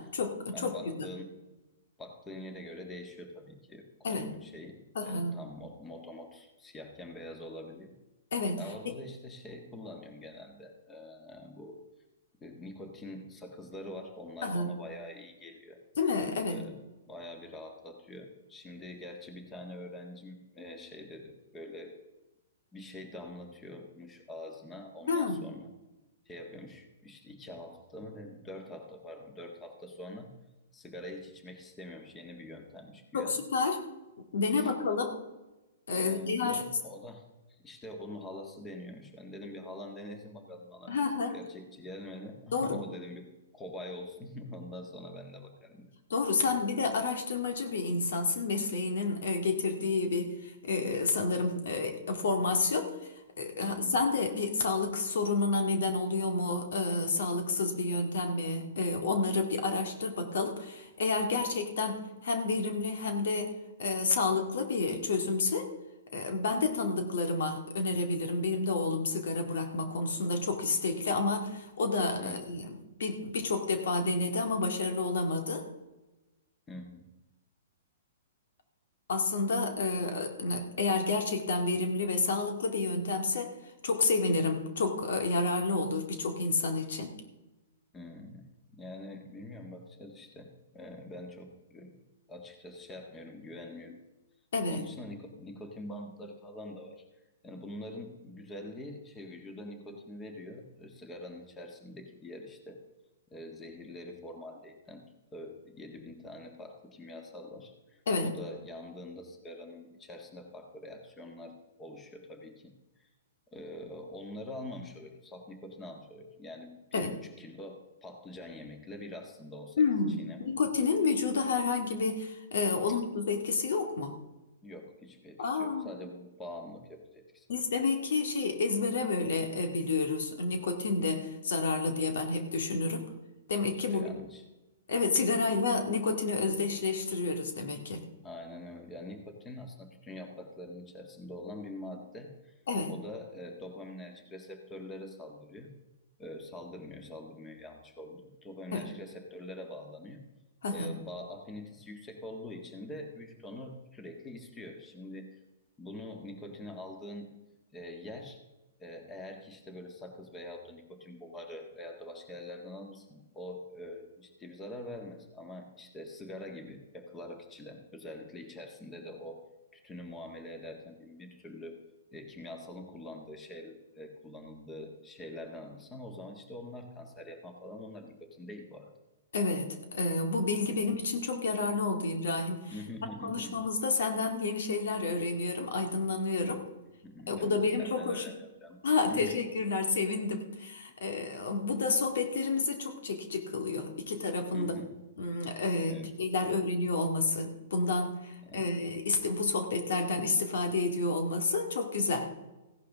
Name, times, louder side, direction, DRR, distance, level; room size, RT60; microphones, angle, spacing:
voice 1, 0.0-1.1 4.0-4.3 5.0-5.4 8.3-8.6 8.8-8.9 14.4-14.7 16.0-16.6 25.1-25.4 33.1-33.8 34.2-35.2 35.9-36.6 40.9-41.4 42.5-42.8 46.1-63.5 63.8-65.7 66.1-75.7 79.1-83.5 83.8-87.1 94.5-94.8 108.1-108.3 116.9-117.1 119.8-124.1 125.4-125.9 127.5-133.1 133.5-134.1 134.9-138.0 142.7-142.9 148.7-148.8 150.6-150.9 179.3-182.7 183.2-186.7 187.3-188.3 188.8-194.8 195.2-202.3, left 3 dB, 75° left, 5 dB, 1.9 m, -30 dB
voice 2, 0.5-1.3 2.0-7.9 8.6-11.8 12.4-15.8 16.5-16.7 17.1-22.0 22.7-25.7 26.3-30.3 30.7-33.4 34.6-34.7 35.9-37.2 37.5-41.1 41.3-43.2 43.5-45.9 53.6-54.0 72.2-72.4 76.7-77.1 87.9-92.0 92.3-94.0 94.7-97.0 97.4-102.8 103.3-105.0 105.3-113.1 113.5-120.4 122.9-123.0 124.6-127.5 133.9-134.4 138.2-142.5 142.9-145.7 146.2-150.2 150.7-155.4 155.8-157.3 157.7-158.4 158.8-169.4 169.7-171.8 172.1-178.9 180.5-180.7 182.7-183.5 187.0-188.8 189.1-189.3 194.5-194.9 195.9-196.1 196.4-196.5 198.4-198.7, left 1 dB, 15° left, 4 dB, 1.7 m, -45 dB
16.0 x 11.0 x 3.6 m, 1.1 s
hypercardioid pair, 140°, 0 cm